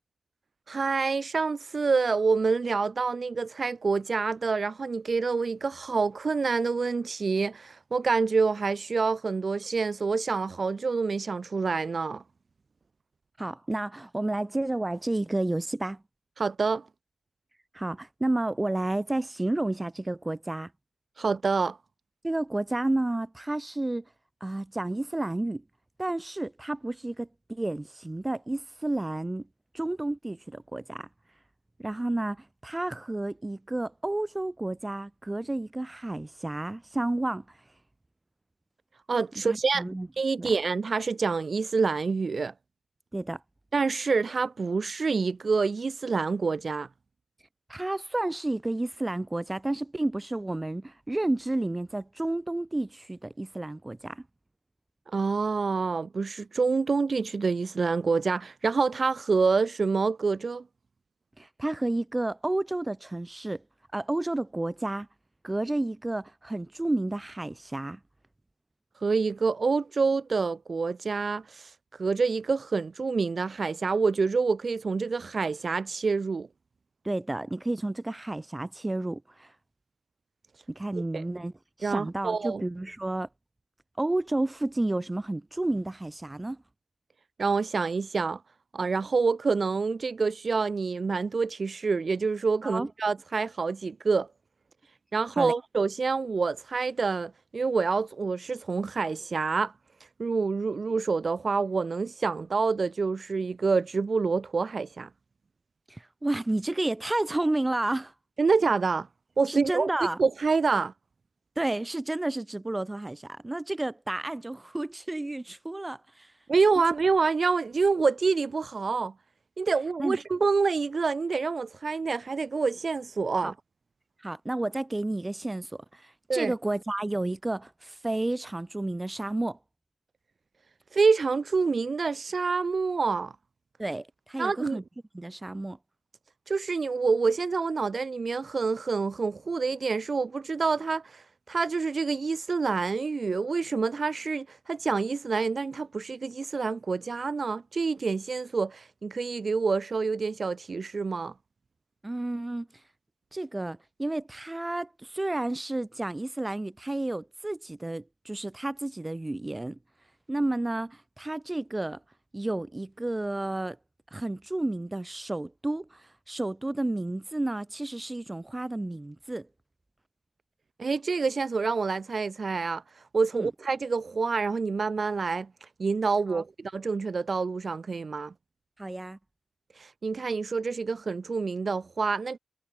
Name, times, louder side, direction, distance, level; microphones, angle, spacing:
voice 1, 0.7-12.2 16.4-16.9 21.2-21.8 39.1-39.8 40.2-42.5 43.7-46.9 55.1-60.6 69.0-71.7 72.0-76.5 81.1-81.2 81.8-82.6 87.4-88.4 88.7-94.3 95.1-99.7 100.2-105.1 108.4-109.1 109.4-109.9 110.2-110.9 116.5-119.1 119.6-123.5 126.3-126.5 130.9-133.3 134.4-134.8 136.5-151.3 170.8-172.8 173.1-178.3 179.8-182.4, right 4 dB, 45° right, 0.6 m, -27 dB
voice 2, 13.4-16.0 17.7-20.7 22.2-24.0 24.4-25.6 26.0-29.5 29.7-31.1 31.8-37.6 39.5-40.1 40.4-40.5 43.1-43.4 47.7-54.2 61.4-63.6 63.9-65.1 65.4-68.0 77.0-79.5 80.7-81.5 81.8-83.3 84.0-86.6 92.6-92.9 95.4-95.5 105.9-108.1 109.5-110.2 111.6-116.3 120.0-120.2 123.4-123.5 124.2-129.6 133.8-134.8 135.1-135.8 152.0-152.8 153.3-159.8 160.3-162.0 162.3-163.8 164.1-169.5 173.3-173.5 176.3-176.4 178.8-179.2, right 2 dB, 15° right, 1.3 m, -31 dB
wide cardioid pair, 180°, 0 cm